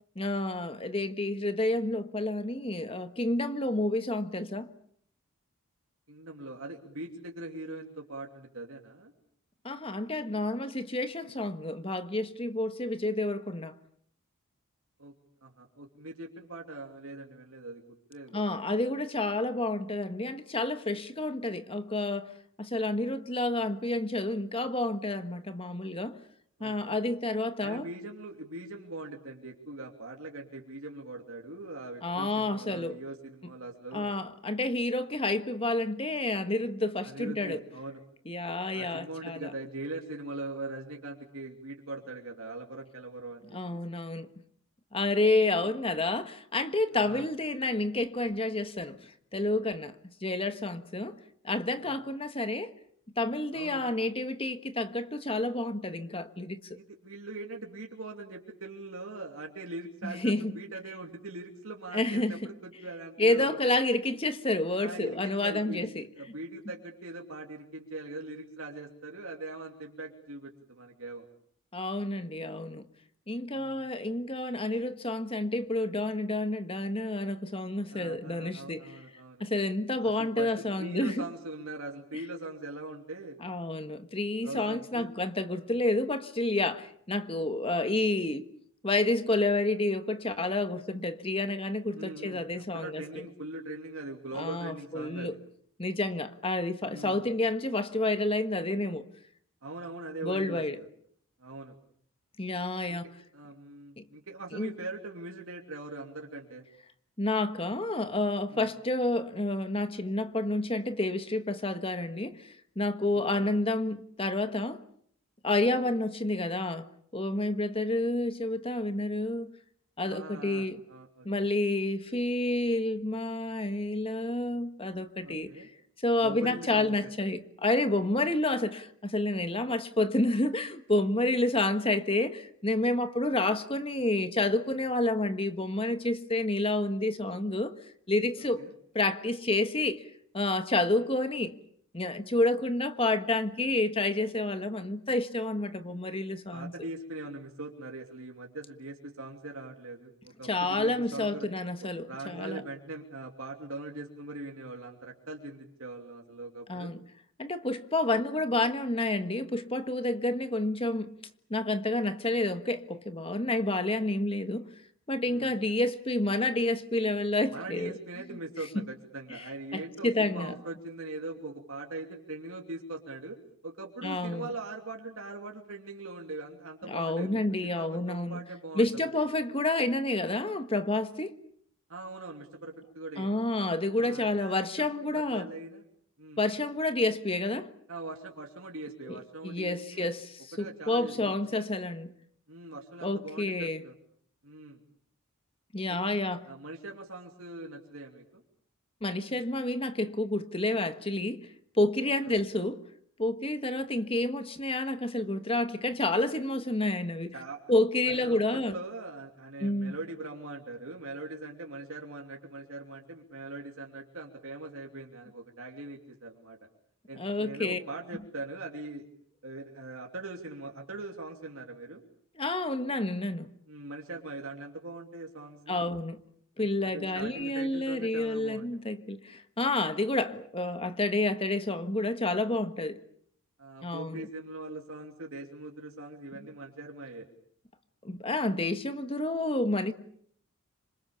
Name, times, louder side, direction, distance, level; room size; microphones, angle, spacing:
voice 1, 0.1-4.7 9.6-13.7 18.3-26.2 26.6-27.8 32.0-33.0 33.9-37.6 38.2-39.5 43.5-44.3 44.9-51.2 51.4-52.7 53.2-56.8 60.0-60.6 61.9-62.4 63.2-66.1 71.7-72.8 73.3-79.0 79.4-81.2 82.1-82.2 83.4-88.4 88.8-93.2 94.3-95.4 95.8-99.0 100.2-100.8 102.4-103.1 104.0-104.1 104.5-104.7 107.2-114.8 115.4-116.9 117.1-119.5 120.0-120.8 121.2-125.7 126.0-137.7 138.1-138.6 138.9-140.0 140.3-141.5 141.9-146.7 150.5-152.6 156.7-157.0 157.4-161.2 161.5-164.7 165.1-167.9 168.7-168.8 169.3-170.5 174.0-174.5 176.9-178.4 178.7-181.4 183.2-185.5 186.4-187.7 189.1-190.3 190.6-192.1 193.0-193.8 195.7-196.4 199.0-202.8 203.2-207.3 207.7-208.8 209.6-209.9 217.2-217.8 222.4-223.5 225.7-226.2 226.6-233.0 233.8-234.3 238.0-239.9, left 2 dB, 25° left, 1.4 m, -29 dB
voice 2, 6.1-9.1 15.0-15.1 15.4-17.8 18.1-18.4 26.6-27.1 27.6-34.1 37.0-38.0 38.7-43.8 45.6-45.7 46.9-47.3 51.8-51.9 53.5-53.8 56.7-63.6 64.8-65.8 66.1-71.3 73.5-73.9 77.9-79.5 80.0-80.5 80.8-83.4 84.3-85.1 91.9-95.4 96.9-97.2 99.6-100.9 101.4-101.8 102.9-103.0 103.3-106.7 108.5-108.7 113.3-113.5 120.1-121.5 125.2-125.7 126.2-127.1 138.4-138.7 146.0-146.2 146.5-151.5 151.8-156.9 165.3-165.5 167.5-173.4 173.6-178.9 179.1-179.3 181.9-183.4 184.0-185.8 186.2-186.4 187.9-190.1 190.5-191.7 192.5-193.9 194.4-194.8 195.9-196.1 196.4-198.4 207.3-207.7 208.1-208.4 208.7-216.6 217.1-219.1 219.4-222.0 223.7-225.8 226.8-228.7 233.6-237.3, right 2 dB, 70° right, 3.0 m, -41 dB
27.0 x 26.0 x 7.1 m
head